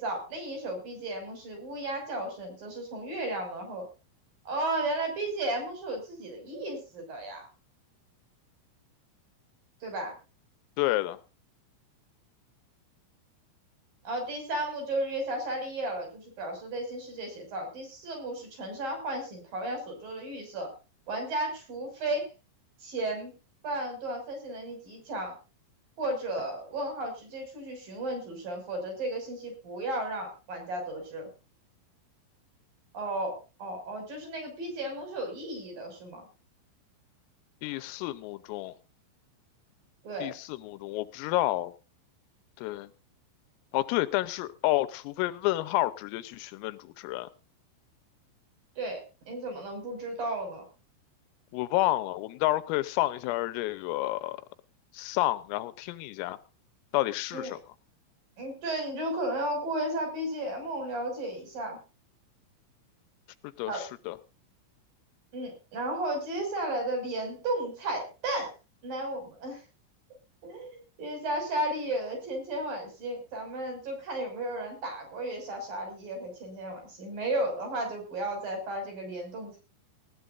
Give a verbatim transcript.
找另一首 B G M 是乌鸦叫声，则是从月亮而后。哦，原来 B G M 是有自己的意思的呀，对吧？对的。然后第三幕就是月下沙利叶了，就是表示内心世界写照。第四幕是陈山唤醒桃矢所做的预设，玩家除非前半段分析能力极强，或者问号直接出去询问主持人，否则这个信息不要让玩家得知。哦哦哦，就是那个 B G M 是有意义的，是吗？第四幕中，对，第四幕中我不知道，对，哦对，但是哦，除非问号直接去询问主持人。对，你怎么能不知道呢？我忘了，我们到时候可以放一下这个 song， 然后听一下，到底是什么。嗯，对，你就可能要过一下 B G M， 了解一下。是的，是的。嗯，然后接下来的联动彩蛋，来我们月下沙利叶和千千晚星，咱们就看有没有人打过月下沙利叶和千千晚星，没有的话就不要再发这个联动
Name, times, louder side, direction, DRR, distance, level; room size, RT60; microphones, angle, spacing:
voice 1, 0.0-3.9 4.5-7.5 9.8-10.1 14.0-20.7 21.1-22.3 22.8-23.3 23.6-25.3 26.0-31.3 32.9-36.2 40.0-40.3 48.8-50.6 57.3-57.6 58.4-61.8 63.7-63.8 65.3-68.5 68.8-69.6 70.4-79.6, right 1 dB, 45° right, 5 dB, 7.5 m, -34 dB
voice 2, 10.8-11.2 37.6-38.7 40.2-41.7 42.6-42.9 43.7-47.3 51.5-54.4 54.9-56.4 56.9-57.6 63.6-64.2, left 17 dB, 85° left, 14 dB, 3.5 m, -30 dB
20.0 x 16.5 x 2.6 m, 0.32 s
omnidirectional pair, 5.9 m